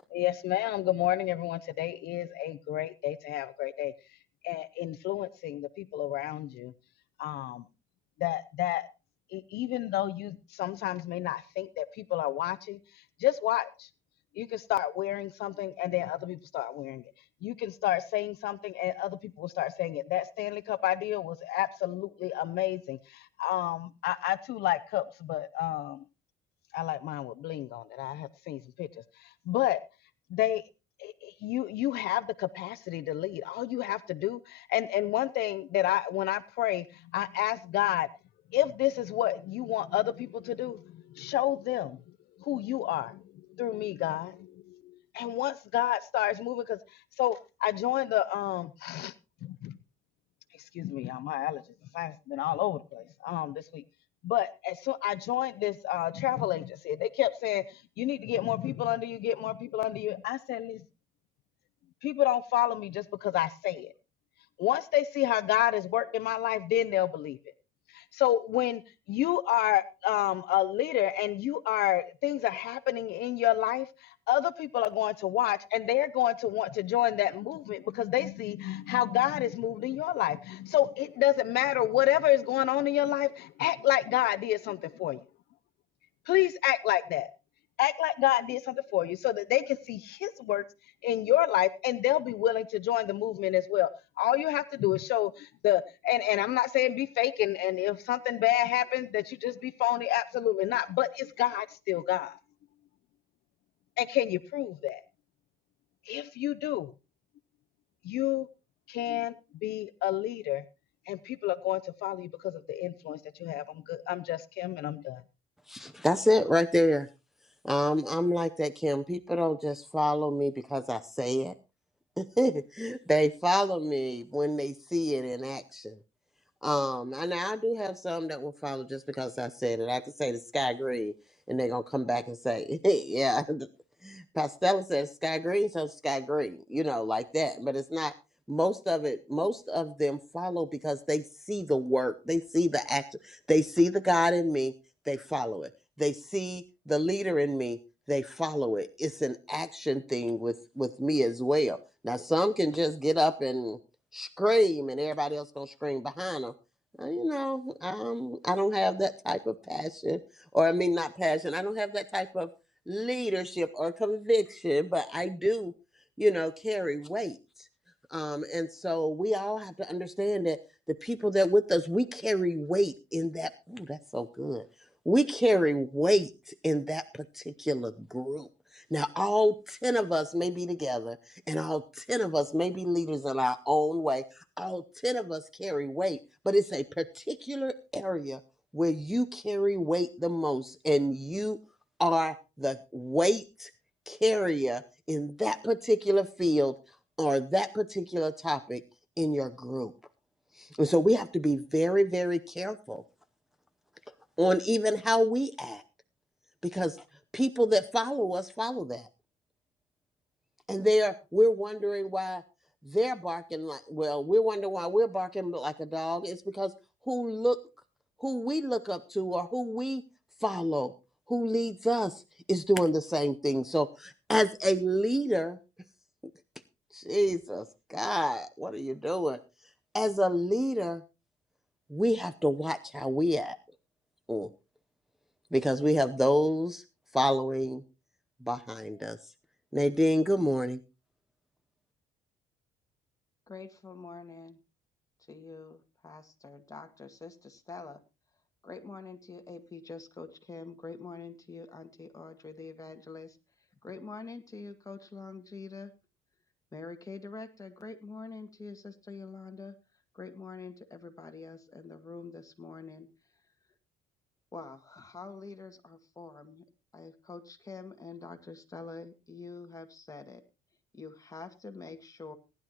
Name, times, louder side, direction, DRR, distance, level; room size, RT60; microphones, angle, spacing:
voice 1, 0.1-3.9 4.4-6.7 7.2-7.6 8.2-8.9 9.3-12.8 13.2-13.9 14.4-17.0 17.4-26.0 26.7-28.9 29.5-29.8 30.3-30.6 31.0-38.1 38.5-40.8 41.1-42.0 42.4-43.2 43.6-44.8 45.1-46.8 47.2-49.1 49.4-49.8 50.7-51.6 51.9-53.8 54.2-60.8 62.0-63.9 64.6-67.4 67.9-68.8 69.1-85.2 86.3-87.3 87.8-90.6 91.0-93.9 94.2-102.4 104.0-105.0 106.1-106.9 108.0-108.5 108.9-109.3 109.6-110.6 111.1-115.2, left 14 dB, 70° left, 14 dB, 0.6 m, -29 dB
voice 2, 115.7-117.1 117.6-121.5 122.2-126.0 126.6-131.1 131.5-133.7 134.0-138.1 138.5-144.7 145.1-145.7 146.0-147.8 148.1-151.8 152.0-153.8 154.1-156.5 157.0-160.2 160.5-162.5 162.9-165.7 166.2-167.7 168.1-170.6 170.9-174.7 175.1-184.2 184.6-186.2 186.4-188.4 188.7-191.6 192.0-193.7 194.1-194.8 195.1-196.7 197.2-198.8 199.2-199.9 200.6-203.0 204.4-205.8 206.6-207.0 207.3-209.1 210.7-212.4 212.8-216.7 217.1-217.6 218.2-220.0 220.4-220.9 221.3-222.2 222.5-225.6 226.9-227.6 227.9-229.4 229.9-231.0 231.9-233.6 234.3-234.5 235.5-236.8 237.1-237.8 238.4-239.2 239.7-240.8, equal, ahead, 7 dB, 0.7 m, -28 dB
voice 3, 243.5-244.6 245.3-248.0 248.6-253.4 253.8-255.9 256.7-259.7 260.1-263.1 264.5-266.6 266.9-270.4 270.9-272.4, left 4 dB, 20° left, 6 dB, 2.0 m, -45 dB
18.0 x 11.0 x 2.9 m, 0.29 s
cardioid pair, 110°, 17 cm